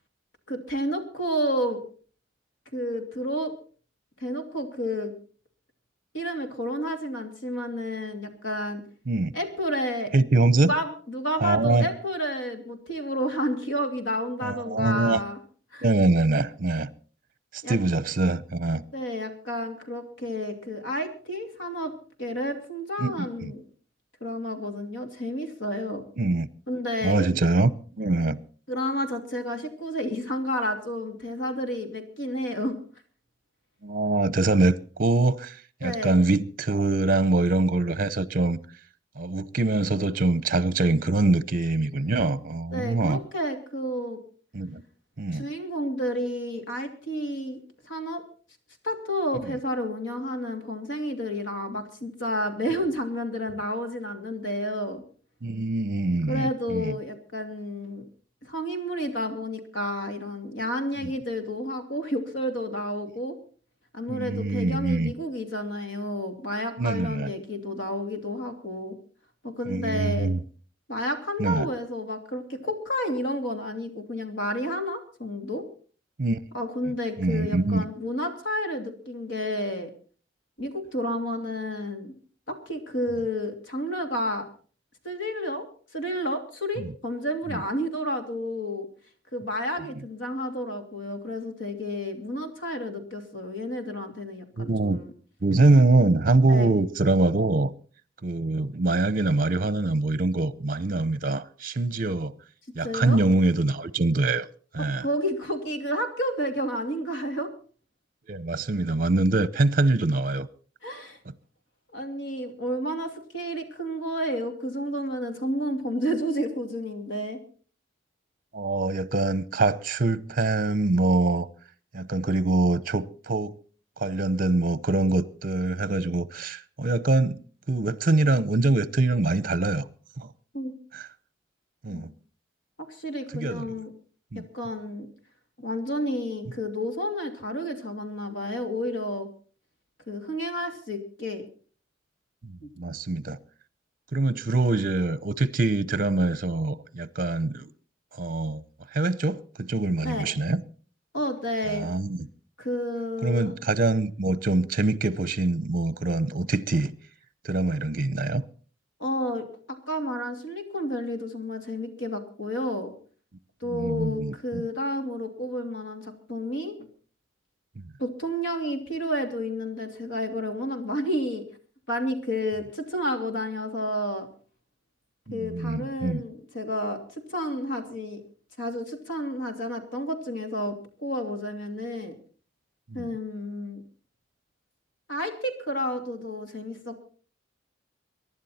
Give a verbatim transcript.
그 대놓고 그 들어 대놓고 그 이름을 거론하진 않지만은 약간 음. 애플에 케이티 홈즈? 누가 누가 아. 봐도 애플을 모티브로 한 기업이 아. 나온다던가. 네네네네. 네. 스티브 약 잡스. 어. 네, 약간 그렇게 그 아이티 산업계를 음음음. 풍자한 드라마거든요. 재밌어요. 음. 아 근데 진짜요? 네. 드라마 자체가 십구 세 이상가라 좀 대사들이 맵긴 해요. 어, 대사 맵고 약간 네. 위트랑 뭐 이런 걸로 해서 좀 어, 웃기면서도 좀 자극적인 그런 느낌이군요. 네, 어. 그렇게 그 음. 음. 주인공들이 아이티 산업 스타트업 음. 회사를 운영하는 범생이들이라 막 진짜 매운 장면들은 나오진 않는데요. 음. 음. 그래도 약간 성인물이다 보니까 이런 야한 음. 얘기들도 하고 욕설도 나오고 아무래도 배경이 음. 미국이잖아요. 마약 관련 네네네. 얘기도 나오기도 하고. 뭐 근데 음. 마약 네네. 한다고 해서 막 그렇게 코카인 이런 건 아니고 그냥 마리화나 정도? 음. 아 근데 그 음. 약간 문화 차이를 느낀 게 미국 드라마는 딱히 그 장르가 스릴러? 스릴러? 추리? 음. 범죄물이 음. 아니더라도 그 마약이 음. 등장하더라고요. 그래서 되게 문화 차이를 느꼈어요. 얘네들한테는 약간 그리고 좀, 요새는 네. 한국 드라마도 그 마약이나 마리화나나 뭐 이런 거 많이 나옵니다. 심지어 약한 진짜요? 영웅에도 나올 정도예요. 예. 아, 거기, 거기 그 학교 배경 아닌가요? 예, 맞습니다. 맞는데 펜타닐도 나와요. 아니, 얼마나 스케일이 큰 거예요? 그 정도면은 전문 범죄 조직 수준인데. 어, 약간 가출팸 뭐 약간 그리고 조폭 관련된 뭐 그런 것들 해가지고 어, 약간 그 웹툰이랑 원작 웹툰이랑 많이 달라요. 음, 어, 확실히 특이하더라고요. 그냥 음. 약간 완전히 그 노선을 다르게 잡았나 봐요. 오히려 그 흥행할 수 있게. 음, 맞습니다. 그러면 주로 이제 오티티 드라마에서 약간 어, 해외 쪽 그쪽을 많이 네. 보시나요? 어, 아, 네. 그러면 그, 가장 뭐 좀 재밌게 보신 뭐 그런 오티티 드라마 이런 게 있나요? 어, 아까 말한 실리콘밸리도 정말 재밌게 봤고요. 또 음. 그 다음으로 꼽을 만한 작품이 보통령이 필요해도 있는데 제가 이거를 워낙 많이 많이 그 추천하고 다녀서 그 음. 음. 다른 제가 추천하지 자주 추천하지 않았던 것 중에서 꼽아보자면은 음. 음 아이티 크라우드도 재밌었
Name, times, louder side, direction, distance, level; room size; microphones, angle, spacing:
voice 1, 0.5-1.8 2.7-3.5 4.2-5.1 6.1-8.8 9.3-10.1 10.6-15.4 15.7-15.8 17.6-17.8 18.9-21.9 22.2-23.6 24.2-26.0 26.7-27.3 28.7-32.7 35.8-36.2 42.7-44.2 45.3-48.2 48.8-55.0 56.3-58.0 58.4-63.3 63.9-69.0 69.4-70.3 70.9-75.6 76.5-79.9 80.6-82.1 82.5-84.5 85.0-85.7 85.9-88.9 89.3-95.1 96.5-96.7 102.8-103.2 104.8-107.5 110.8-111.2 111.9-117.4 130.5-130.7 131.9-132.1 132.9-133.9 134.3-135.1 135.6-139.3 140.1-141.4 150.0-150.3 151.1-151.9 152.6-153.5 159.0-159.5 159.9-162.9 163.6-166.9 168.0-171.4 171.9-174.3 175.3-177.0 177.3-178.2 178.6-180.7 181.0-182.1 182.9-183.8 185.1-187.1, equal, 80° left, 2.9 m, -30 dB
voice 2, 10.1-10.7 11.4-11.9 14.4-15.2 15.8-16.9 17.5-18.8 23.0-23.5 26.2-26.5 27.0-27.7 28.0-28.4 33.8-38.6 39.2-43.2 44.5-44.8 45.2-45.5 49.5-49.6 55.4-57.0 61.0-61.1 64.1-65.1 66.8-67.3 69.7-70.4 71.4-71.7 76.2-76.4 77.2-77.9 86.8-86.9 87.5-87.6 94.6-95.0 95.4-97.7 98.2-102.3 102.8-104.5 104.7-105.1 108.3-110.5 118.5-121.5 121.9-123.5 124.0-127.4 127.7-129.9 130.2-130.3 130.9-131.1 131.8-132.1 133.3-133.7 134.3-134.4 142.4-143.4 144.1-147.7 148.1-148.6 148.9-150.6 151.6-152.3 153.2-156.9 157.4-158.4 163.6-164.7 167.8-167.9 175.3-176.2 182.9-183.1, right 2 dB, 50° right, 0.8 m, -24 dB
23.0 x 11.0 x 4.3 m
head